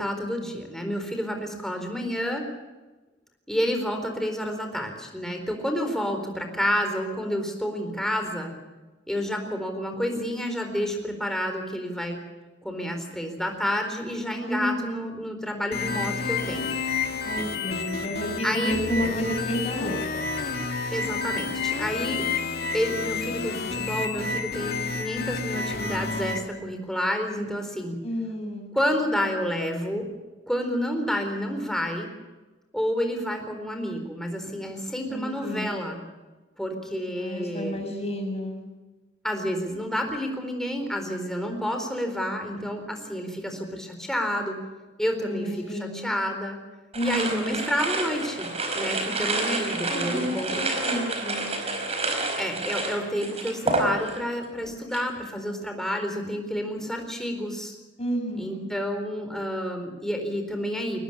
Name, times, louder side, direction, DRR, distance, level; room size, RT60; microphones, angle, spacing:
voice 1, 0.0-2.5 3.5-8.5 9.1-12.2 12.6-16.7 18.4-18.8 20.9-22.3 22.7-28.0 28.7-30.1 30.5-32.1 32.7-36.0 36.6-37.8 39.2-44.6 45.0-46.6 47.0-48.5 48.7-50.7 52.4-57.7 58.4-61.0, equal, 5° left, 4 dB, 4.2 m, -29 dB
voice 2, 14.4-15.0 17.2-20.3 28.0-28.7 35.1-35.7 37.2-38.6 45.2-46.2 46.9-47.6 49.8-51.5 58.0-58.7, equal, 35° left, 3 dB, 6.8 m, -31 dB
sound 1, 15.7-26.4, left 4 dB, 60° left, 2.5 m, -30 dB
sound 2, 46.9-54.3 54.6-55.1, right 2 dB, 35° right, 4.8 m, -29 dB
23.0 x 19.5 x 7.3 m, 1.2 s
head